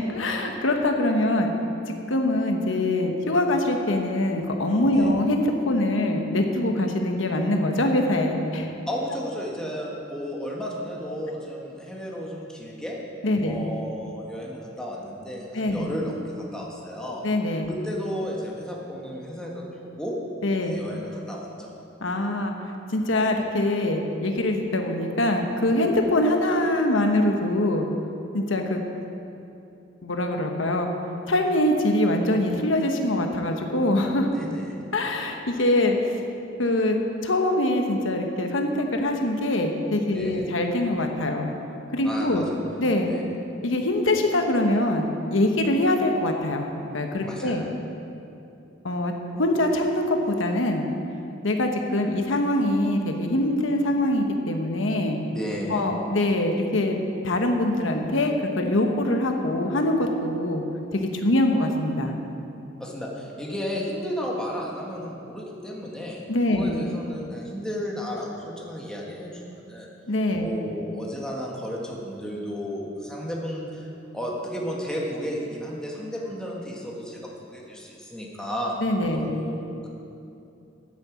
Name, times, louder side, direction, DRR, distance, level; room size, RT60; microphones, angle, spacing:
voice 1, 0.0-1.5 2.1-8.7 13.2-13.6 15.5-15.9 17.2-17.7 20.4-20.8 22.0-22.5 22.9-27.9 28.3-28.8 30.0-30.9 31.3-34.3 34.9-36.0 36.6-41.5 41.9-42.5 42.8-43.1 43.6-47.6 48.8-50.8 51.4-55.2 55.7-57.0 57.2-60.6 60.9-62.2 66.3-66.8 70.1-70.5 78.8-79.3, left 1 dB, 90° left, 3 dB, 1.1 m, -23 dB
voice 2, 8.9-13.0 13.4-17.2 17.7-20.1 20.6-21.7 34.3-34.8 40.1-40.5 42.0-42.4 43.1-43.2 47.2-47.6 55.3-55.9 62.8-66.2 66.5-69.9 70.3-73.9 74.1-78.8 79.1-79.9, equal, 5° left, -3 dB, 1.6 m, -33 dB
9.4 x 8.9 x 7.5 m, 2.7 s
head